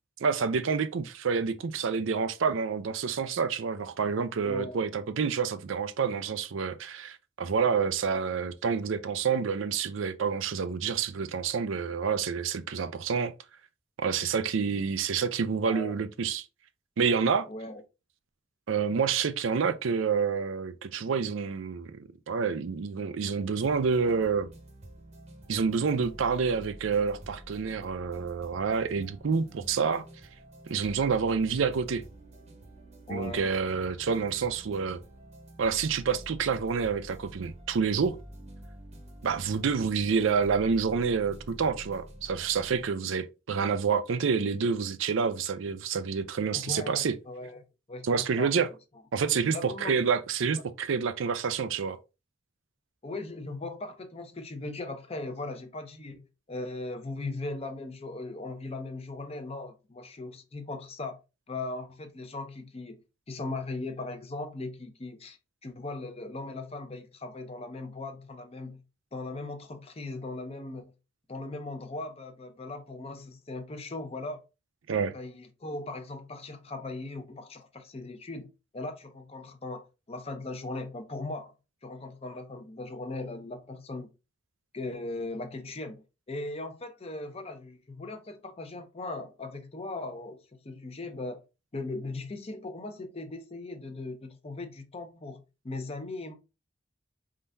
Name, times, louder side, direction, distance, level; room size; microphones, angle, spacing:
voice 1, 0.2-13.3 14.0-16.4 17.0-17.5 18.7-24.5 25.5-30.0 30.7-32.0 33.1-35.0 35.6-38.2 39.2-47.2 48.0-48.7 49.1-52.0 74.9-75.1, right 5 dB, 70° right, 0.5 m, -28 dB
voice 2, 4.4-4.8 15.7-16.0 17.5-17.8 33.1-33.5 46.5-47.6 47.9-48.5 49.5-50.0 53.0-61.2 61.5-63.0 63.3-68.8 69.1-70.9 71.3-74.4 75.1-78.5 78.7-81.5 81.8-84.1 84.7-90.4 90.6-91.4 91.7-96.4, left 2 dB, 30° left, 0.6 m, -38 dB
sound 1, 23.6-42.8, right 1 dB, 35° right, 0.9 m, -48 dB
4.4 x 3.7 x 2.6 m
head